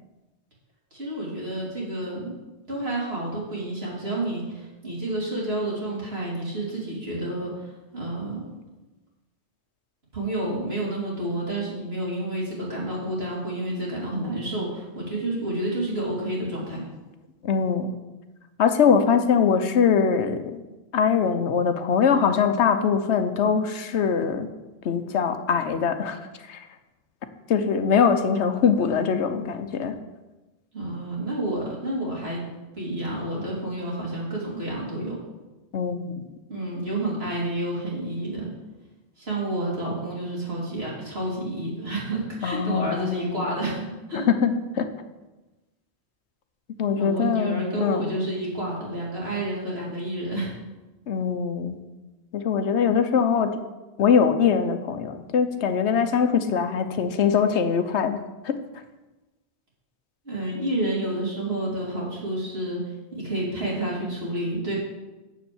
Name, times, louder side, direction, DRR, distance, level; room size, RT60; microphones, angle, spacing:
voice 1, 0.9-2.3 2.7-8.5 10.1-16.8 30.7-32.4 32.7-35.2 36.5-38.5 39.2-44.3 47.0-50.5 60.3-62.8 63.1-64.8, right 1 dB, 65° right, -5 dB, 3.4 m, -29 dB
voice 2, 17.4-17.9 18.6-20.6 20.9-24.5 24.8-26.2 26.5-26.6 27.5-30.0 35.7-36.2 42.4-43.5 44.1-44.9 46.8-48.1 51.1-51.8 52.3-53.6 54.0-58.2 58.4-58.6, left 6 dB, 85° left, 9 dB, 1.1 m, -22 dB
7.1 x 7.0 x 7.7 m, 1.1 s
omnidirectional pair, 1.1 m